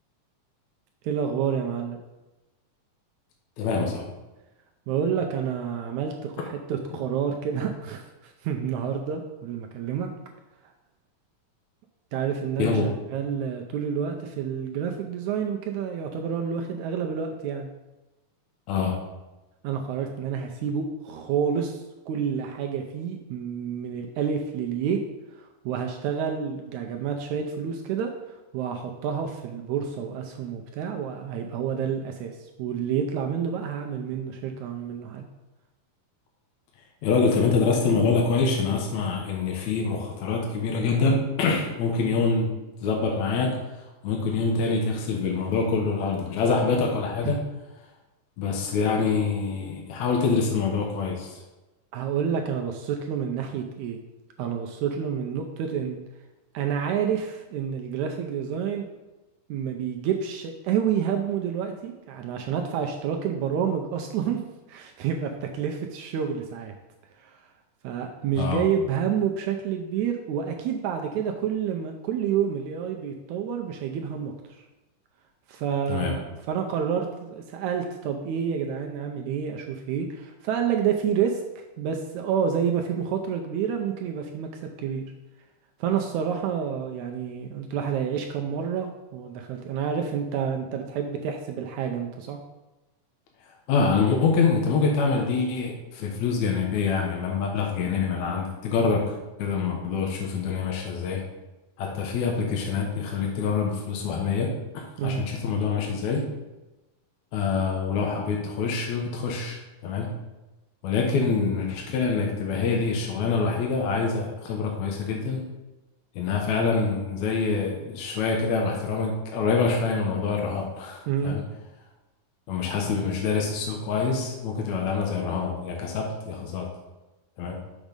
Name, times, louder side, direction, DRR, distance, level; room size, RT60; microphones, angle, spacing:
voice 1, 1.0-2.0 4.9-10.1 12.1-17.7 19.6-25.0 25.3-35.3 42.1-42.2 47.2-47.4 51.9-54.0 54.4-56.0 56.5-58.9 59.5-64.4 64.7-66.7 67.2-67.4 67.8-74.7 75.5-85.1 85.8-92.4 105.0-105.2 121.1-121.4, right 7 dB, 80° right, 4 dB, 1.7 m, -29 dB
voice 2, 3.6-4.0 12.6-12.9 18.7-19.0 37.0-42.5 42.8-43.6 44.0-47.4 48.4-51.4 68.4-68.6 75.9-76.2 93.7-101.2 101.8-106.2 107.3-110.2 110.8-115.4 116.2-121.4 122.5-126.7 127.4-127.6, left 4 dB, 65° left, 0 dB, 2.1 m, -25 dB
6.5 x 6.1 x 5.1 m, 1.1 s
omnidirectional pair, 3.9 m